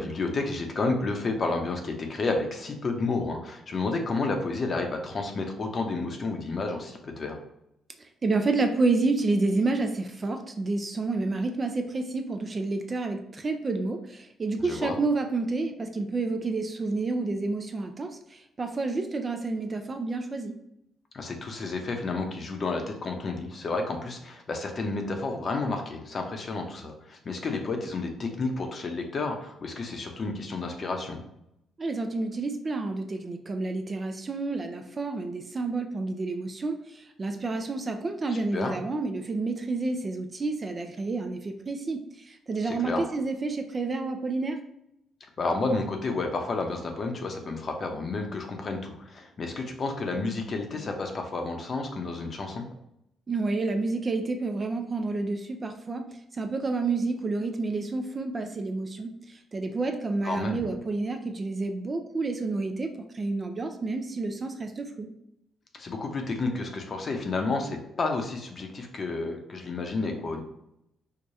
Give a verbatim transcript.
bibliothèque et j'étais quand même bluffé par l'ambiance qui a été créée avec si peu de mots, hein. Je me demandais comment la poésie elle arrive à transmettre autant d'émotions ou d'images en si peu de vers. Eh bien, en fait, la poésie utilise des images assez fortes, des sons et même un rythme assez précis pour toucher le lecteur avec très peu de mots. Et du coup, Je chaque mot vois. va compter parce qu'il peut évoquer des souvenirs ou des émotions intenses, parfois juste grâce à une métaphore bien choisie. Ah, c'est tous ces effets finalement qui jouent dans la tête quand on lit. C'est vrai qu'en plus, bah, certaines métaphores ont vraiment marqué. C'est impressionnant tout ça. Mais est-ce que les poètes, ils ont des techniques pour toucher le lecteur ou est-ce que c'est surtout une question d'inspiration? Ah, les Antilles utilisent plein hein, de techniques comme l'allitération, l'anaphore, même des symboles pour guider l'émotion. L'inspiration, ça compte hein, bien Super, évidemment, mais le fait de maîtriser ces outils, ça aide à créer un effet précis. T'as déjà c'est remarqué clair. ces effets chez Prévert ou Apollinaire? Bah, alors moi de mon côté, ouais, parfois l'ambiance d'un poème, tu vois, ça peut me frapper avant même que je comprenne tout. Mais est-ce que tu penses que la musicalité, ça passe parfois avant le sens, comme dans une chanson? Oui, la musicalité peut vraiment prendre le dessus parfois. C'est un peu comme en musique où le rythme et les sons font passer l'émotion. T'as des poètes comme Quand Mallarmé ou même. Apollinaire qui utilisaient beaucoup les sonorités pour créer une ambiance, même si le sens reste flou. C'est beaucoup plus technique que ce que je pensais et finalement, c'est pas aussi subjectif que, que je l'imaginais, quoi.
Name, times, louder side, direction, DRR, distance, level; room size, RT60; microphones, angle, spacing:
voice 1, 0.0-7.4 14.6-14.9 21.1-31.2 38.3-38.8 42.6-43.1 45.4-52.6 60.2-60.7 65.8-70.4, left 3 dB, 45° left, 3 dB, 0.7 m, -31 dB
voice 2, 8.2-20.5 31.8-36.8 37.2-42.0 42.3-44.6 53.3-56.0 56.3-59.1 59.5-62.9 63.1-65.1, right 3 dB, 35° right, 6 dB, 0.5 m, -29 dB
4.7 x 2.2 x 2.7 m, 0.79 s
cardioid pair, 90°, 0 cm